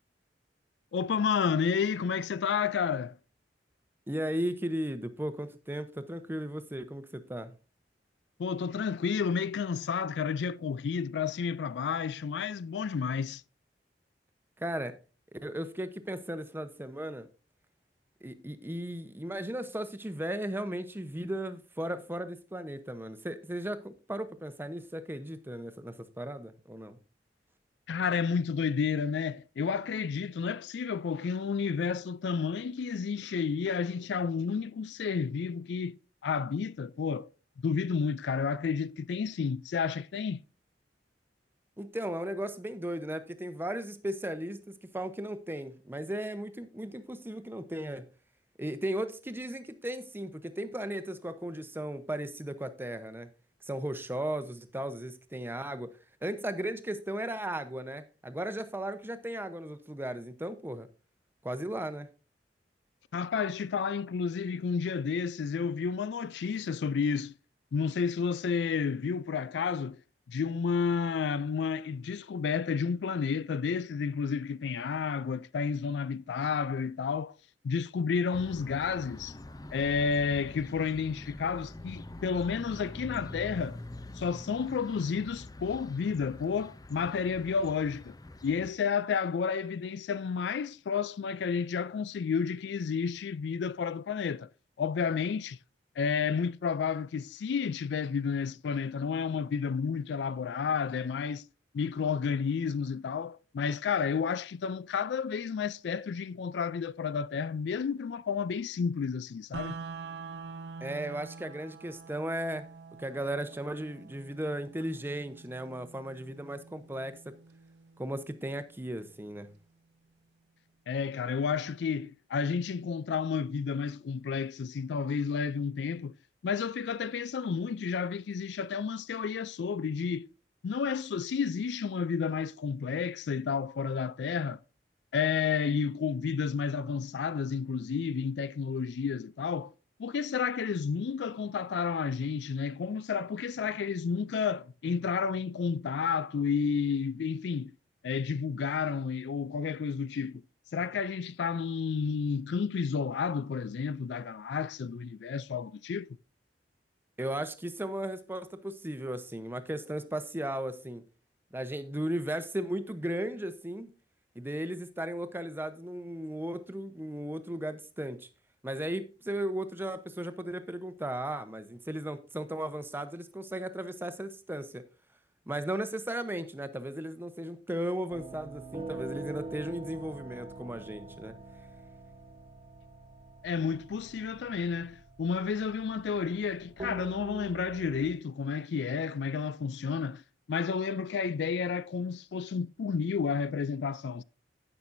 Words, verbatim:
Opa, mano, e aí, como é que você tá, cara? E aí, querido? Pô, quanto tempo? Tá tranquilo? E você? Como que você tá? Pô, tô tranquilo, meio cansado, cara, dia corrido, pra cima e pra baixo, mas bom demais. Cara, eu, eu fiquei aqui pensando esse final de semana e, e- e imagina só se tiver realmente vida fora, fora desse planeta, mano. Você você já parou pra pensar nisso? Você acredita nessa- nessas paradas ou não? Cara, é muito doideira, né? Eu acredito, não é possível, pô, que em um universo do tamanho que existe aí, a gente é o único ser vivo que habita, pô, duvido muito, cara, eu acredito que tem sim. Você acha que tem? Então, é um negócio bem doido, né? Porque tem vários especialistas que falam que não tem, mas é muito, muito impossível que não tenha. E tem outros que dizem que tem sim, porque tem planetas com a condição parecida com a Terra, né? Que são rochosos e tal, às vezes que tem água. Antes a grande questão era a água, né? Agora já falaram que já tem água nos outros lugares, então, porra, quase lá, né? Rapaz, te falar, inclusive, que um dia desses eu vi uma notícia sobre isso. Não sei se você viu por acaso, de uma, uma descoberta de um planeta desses, inclusive, que tem água, que está em zona habitável e tal. Descobriram uns gases é, que foram identificados que, pelo menos aqui na Terra, só são produzidos por vida, por matéria biológica. E essa é até agora a evidência mais próxima que a gente já conseguiu de que existe vida fora do planeta. Obviamente, é muito provável que se tiver vida nesse planeta, não é uma vida muito elaborada, é mais micro-organismos e tal. Mas, cara, eu acho que estamos cada vez mais perto de encontrar vida fora da Terra, mesmo de uma forma bem simples, assim, sabe? É, eu acho que a grande questão é o que a galera chama de, de vida inteligente, né? Uma forma de vida mais complexa, como as que tem aqui, assim, né? É, cara, eu acho que a gente encontrar uma vida mais complexa, assim, talvez leve um tempo, mas eu fico até pensando muito, e já vi que existe até umas teorias sobre, de não é só se existe uma vida mais complexa e tal, fora da Terra, é, e com vidas mais avançadas, inclusive, em tecnologias e tal, por que será que eles nunca contataram a gente, né? Como será, por que será que eles nunca entraram em contato e, enfim, é, divulgaram e- ou qualquer coisa do tipo? Será que a gente está num, num canto isolado, por exemplo, da galáxia, do universo, algo do tipo? Eu acho que isso é uma resposta possível, assim, uma questão espacial, assim, da gente, do universo ser muito grande, assim, e deles estarem localizados num outro, num outro lugar distante. Mas aí você- o outro já, a pessoa já poderia perguntar, ah, mas se eles não são tão avançados, eles conseguem atravessar essa distância. Mas não necessariamente, né? Talvez eles não sejam tão avançados assim, talvez eles ainda estejam em desenvolvimento como a gente, né? É muito possível também, né? Uma vez eu vi uma teoria que, cara, eu não vou lembrar direito como é que é, como é que ela funciona, mas eu lembro que a ideia era como se fosse um funil a representação.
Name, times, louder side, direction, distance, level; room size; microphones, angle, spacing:
voice 1, 0.9-3.2 8.4-13.4 27.9-37.3 37.6-40.4 63.1-67.3 67.7-70.0 70.3-77.3 77.6-79.4 79.7-83.8 84.2-88.1 88.4-94.5 94.8-95.6 96.0-101.5 101.7-109.8 120.9-126.2 126.4-130.3 130.6-134.6 135.1-139.7 140.0-147.7 148.0-150.4 150.7-156.2 183.4-190.2 190.5-194.2, left 6 dB, 70° left, 0.3 m, -31 dB
voice 2, 4.1-7.5 14.6-14.9 15.3-17.3 18.2-27.0 41.8-48.1 48.6-53.3 53.6-55.9 56.2-60.9 61.4-62.1 110.8-112.6 113.0-117.2 118.0-119.5 157.2-161.0 161.5-163.9 164.3-168.3 168.6-174.8 175.5-181.3, right 1 dB, 15° right, 0.8 m, -36 dB
sound 1, 78.3-88.7, left 2 dB, 20° left, 0.5 m, -45 dB
sound 2, 109.5-119.5, right 4 dB, 70° right, 0.6 m, -46 dB
sound 3, 178.1-188.1, right 2 dB, 30° right, 1.4 m, -44 dB
16.5 x 6.0 x 2.6 m
head